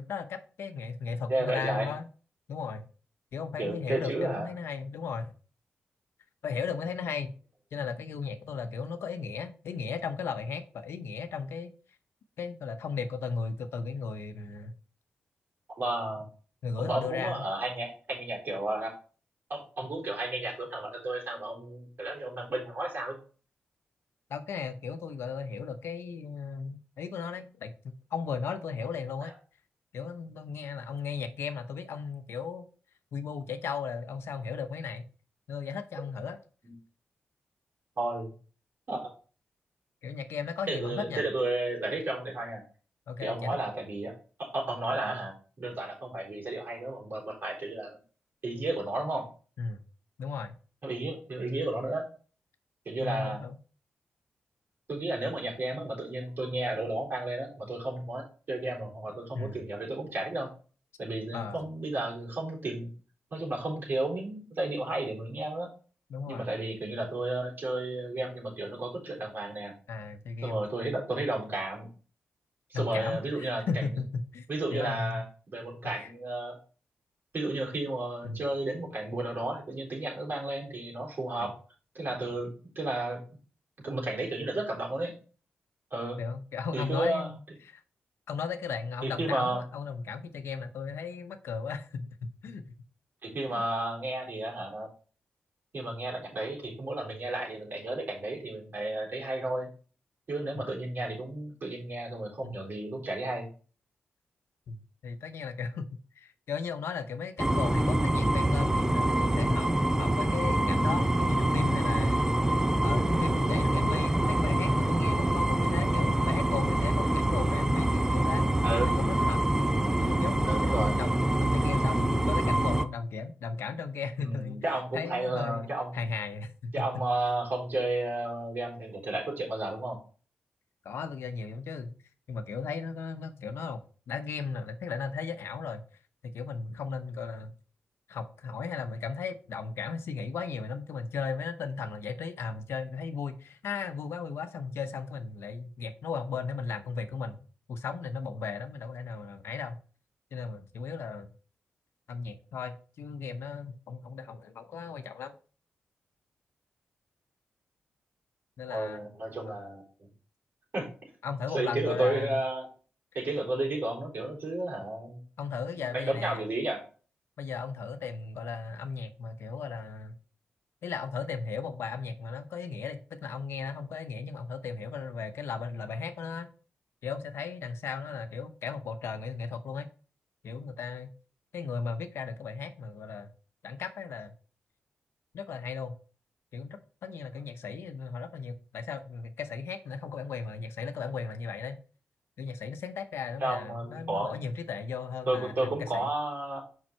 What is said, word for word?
đó là cách cái nghệ nghệ thuật Ghê người vậy ta thôi. trời. Đúng rồi, kiểu ông phải Chữ hiểu chơi được chữ cái mới thấy hả? nó hay, đúng rồi, phải hiểu được mới thấy nó hay. Cho nên là cái gu nhạc của tôi là kiểu nó có ý nghĩa, ý nghĩa trong cái lời bài hát và ý nghĩa trong cái cái gọi là thông điệp của từng người, từ từng cái người Mà người gửi ông, họ ông đưa cũng ra. ở hay nghe hay nghe nhạc kiểu à, ông ông cũng kiểu hay nghe nhạc của thằng bạn thân tôi hay sao mà ông kiểu như ông đang bình nói sao ấy. Đó, cái này kiểu tôi gọi là tôi hiểu được cái ờ, ý của nó đấy. Tại ông vừa nói tôi hiểu liền luôn á. Kiểu tôi nghe là ông nghe nhạc game là tôi biết ông kiểu Weibo trẻ trâu, là ông sao ông hiểu được mấy này. Tôi giải thích cho ông thử á. Thôi. Ờ, Kiểu nhạc game nó có thế, nhiều công thức thế là nha. tôi giải thích cho ông để thôi nha. Ok, Thì ông giải nói thích. là tại vì á, ông, ông ông nói là hả, đơn giản là không phải vì giai điệu hay nữa mà mà phải chỉ là ý nghĩa của nó đúng không? Ừ, đúng rồi. Theo ý nghĩa, theo ý nghĩa của nó nữa, kiểu như Ừ, là đúng. tôi nghĩ là nếu mà nhạc game á, mà tự nhiên tôi nghe ở đâu đó vang lên á mà tôi không có chơi game rồi hoặc là tôi không có Ừ. tìm hiểu thì tôi cũng chả thích đâu. Tại vì Ờ, không bây giờ không tìm, nói chung là không thiếu những giai điệu hay để mình nghe nữa. đúng Nhưng mà rồi. tại vì kiểu như là tôi ờ, chơi game nhưng mà kiểu nó có cốt truyện đàng hoàng nè, À, chơi xong game. rồi tôi thấy tôi thấy đồng cảm, xong Đồng rồi cảm. ví dụ như là cảnh, ví dụ như Hiểu không? là về một cảnh ờ, ví dụ như khi mà Ừ. chơi đến một cảnh buồn nào đó thì tự nhiên tiếng nhạc nó vang lên thì nó phù Ừ. hợp. Thế là từ thế là một cảnh đấy kiểu như là rất cảm động luôn đấy. ờ Hiểu không? Kiểu ông, thì ông cứ nói ông nói tới cái đoạn ông thì đồng khi cảm, mà ông đồng cảm khi chơi game là tôi thấy mắc cười quá. thì khi mà nghe thì á hả, khi mà nghe lại nhạc đấy thì cứ mỗi lần mình nghe lại thì mình lại nhớ tới cảnh đấy thì mình phải thấy hay thôi. Chứ nếu mà tự nhiên nghe thì cũng tự nhiên nghe xong rồi không hiểu gì cũng chả thấy hay. Thì tất nhiên là kiểu kiểu như ông nói là kiểu mấy cái cảnh buồn thì có cái nhạc vang lên thì nó sẽ hợp hợp với cái cảnh đó. Ví dụ phim này là ở phim chạy nhạc Ly các bài hát tôi nghe cũng có như thế, kiểu bài hát buồn thì sẽ có cảnh buồn em vì như thế, nó cũng Ừ. rất hợp. Kiểu Ừ, đúng rồi. trong cái game xong có cái cảnh buồn đồng cảm đồng cảm trong game. Ừ, chắc ông cũng Thấy hay nó hơi ờ, chắc ông hài hài. chắc ông ờ, không chơi ờ, game thì thể loại cốt truyện bao giờ đúng không? Có tôi ra nhiều lắm chứ, nhưng mà kiểu thấy nó, nó, nó kiểu nó đã game là tức là nó thế giới ảo rồi, thì kiểu mình không nên gọi là học hỏi hay là mình cảm thấy động cảm hay suy nghĩ quá nhiều, lắm cái mình chơi với nó tinh thần là giải trí, à mình chơi mình thấy vui, à vui quá vui quá, xong chơi xong cái mình lại gạt nó qua một bên để mình làm công việc của mình. Cuộc sống này nó bộn bề lắm, mình đâu có thể nào mà ấy đâu. Cho nên mình chủ yếu là âm nhạc thôi, chứ game nó không không không không có quan trọng lắm. Nên Thôi là nói chung là ông thử một ý lần kiến của rồi tôi là ờ, ý kiến của tôi với ý kiến của ông nó kiểu nó cứ hả, ông thử giờ bây đánh giờ đấm nhau nè. kiểu gì nhỉ. Bây giờ ông thử tìm gọi là âm nhạc mà kiểu gọi là, ý là ông thử tìm hiểu một bài âm nhạc mà nó có ý nghĩa đi, tức là ông nghe nó không có ý nghĩa nhưng mà ông thử tìm hiểu về cái lời bài- lời bài hát của nó á. Thì ông sẽ thấy đằng sau nó là kiểu cả một bầu trời nghệ, nghệ thuật luôn ấy. Kiểu người ta, cái người mà viết ra được cái bài hát mà gọi là đẳng cấp ấy là rất là hay luôn. Kiểu rất, tất nhiên là kiểu nhạc sĩ họ rất là nhiều, tại sao ca sĩ hát nó không có bản quyền mà nhạc sĩ nó có bản quyền là như vậy đấy. Kiểu nhạc sĩ nó sáng tác ra nó mới Trong là nó, nó bỏ nhiều trí tuệ vô hơn tôi là tôi hẳn ca cũng sĩ. có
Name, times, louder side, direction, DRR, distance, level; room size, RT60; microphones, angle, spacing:
voice 1, 0.0-2.1 2.5-2.9 3.3-5.3 6.4-7.4 7.7-11.7 12.4-14.8 16.6-17.4 24.3-27.7 28.1-29.3 29.9-32.7 33.1-35.1 35.5-36.4 40.0-41.2 43.1-43.6 49.6-49.8 50.2-50.6 53.0-53.6 59.3-59.6 61.3-61.6 66.1-66.5 69.9-70.6 72.7-74.5 74.7-75.2 75.8-76.1 78.2-78.4 81.4-81.5 86.2-87.8 88.3-92.6 93.5-93.6 102.4-102.6 104.7-109.7 110.0-112.4 112.8-118.4 118.8-119.4 120.0-121.1 121.4-124.6 124.9-127.0 130.8-132.0 132.3-135.8 136.2-137.5 138.1-149.8 150.3-151.3 152.1-155.4 158.6-159.0 159.4-159.6 161.2-162.4 165.4-166.5 167.4-170.2 170.8-176.5 177.0-179.9 180.4-181.1 181.5-183.3 183.6-184.3 185.3-185.9 186.5-191.8 192.4-196.1, left 5 dB, 80° left, 9 dB, 0.8 m, -36 dB
voice 2, 1.3-1.9 3.6-4.5 15.8-16.2 16.8-18.9 19.5-23.2 36.6-36.7 38.0-38.3 38.9-39.0 40.7-42.6 43.2-44.1 44.4-48.0 48.4-49.3 50.8-52.0 52.9-53.4 54.9-60.5 61.0-62.9 63.3-65.7 66.3-69.7 70.4-71.9 72.7-73.9 74.5-76.6 77.3-81.5 81.9-82.5 82.8-83.2 83.8-85.2 85.9-86.2 86.7-87.3 89.0-89.6 93.2-94.9 95.7-99.7 100.3-103.5 118.6-118.9 120.5-121.0 124.2-126.0 126.7-130.0 158.7-159.8 160.7-160.9 161.5-162.7 163.1-165.2 165.9-166.8 193.4-194.4 195.3-196.6, right 2 dB, 55° right, -2 dB, 4.0 m, -32 dB
sound 1, 107.4-122.9, right 1 dB, 10° right, 0.7 m, -26 dB
6.0 x 5.6 x 4.4 m, 0.38 s
cardioid pair, 55°, 4 cm